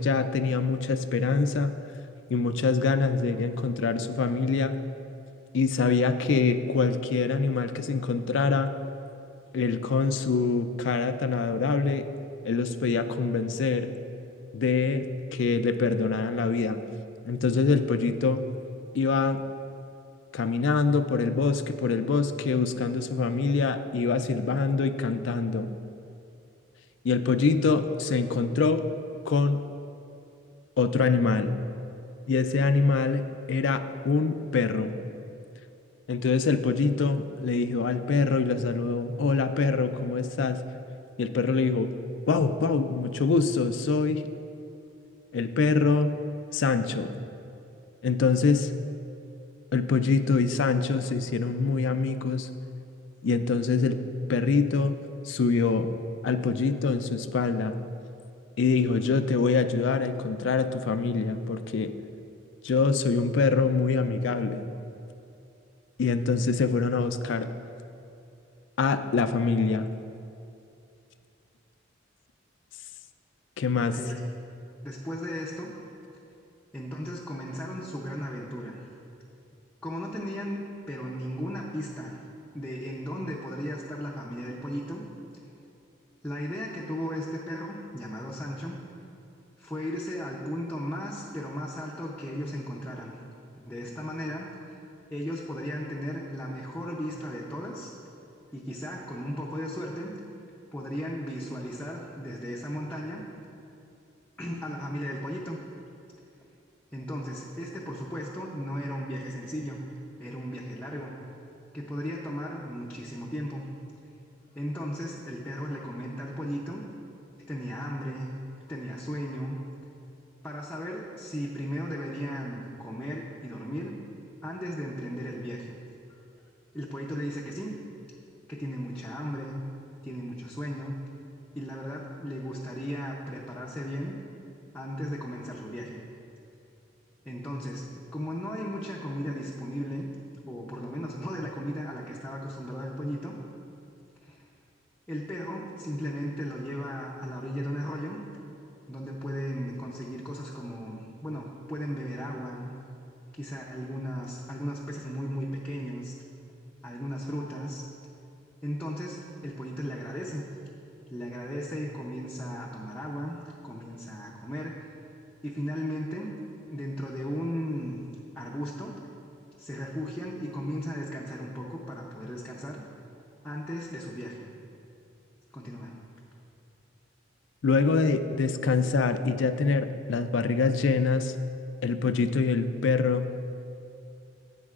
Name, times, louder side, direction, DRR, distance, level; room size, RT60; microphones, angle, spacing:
voice 1, 0.0-1.7 2.3-4.7 5.5-8.7 9.5-12.0 12.4-13.9 14.5-15.1 15.3-16.8 17.2-18.4 18.9-19.4 20.3-25.7 27.0-28.8 29.3-29.6 30.8-31.5 32.3-33.2 33.5-34.9 36.1-40.6 41.2-41.9 42.3-44.2 45.3-46.1 46.5-47.1 48.0-48.7 49.7-52.5 53.2-54.0 54.3-54.9 55.2-55.9 56.2-57.7 58.6-61.9 62.6-64.6 66.0-67.5 68.8-69.9 73.6-74.0 177.6-181.3 181.8-183.3, left 4 dB, 75° left, 10 dB, 0.4 m, -25 dB
voice 2, 74.8-75.8 76.7-78.8 79.8-80.6 80.9-82.3 82.5-85.0 86.2-88.8 89.6-93.2 93.7-94.8 95.1-97.9 98.5-100.1 100.7-103.2 104.4-105.6 106.9-109.8 110.2-111.1 111.7-113.7 114.5-116.8 117.5-118.3 118.7-119.6 120.4-124.0 124.4-125.8 126.7-127.7 128.5-129.6 130.0-131.0 131.5-134.1 134.7-136.0 137.2-140.1 140.5-143.3 144.2-144.4 145.1-148.2 148.9-152.7 153.3-156.1 156.8-157.8 158.6-160.5 161.1-163.4 163.6-164.8 165.4-166.3 166.7-168.0 168.4-169.0 169.6-172.8 173.4-174.5 175.5-176.0, equal, 5° left, -5 dB, 0.6 m, -35 dB
11.0 x 8.3 x 2.4 m, 2.7 s
head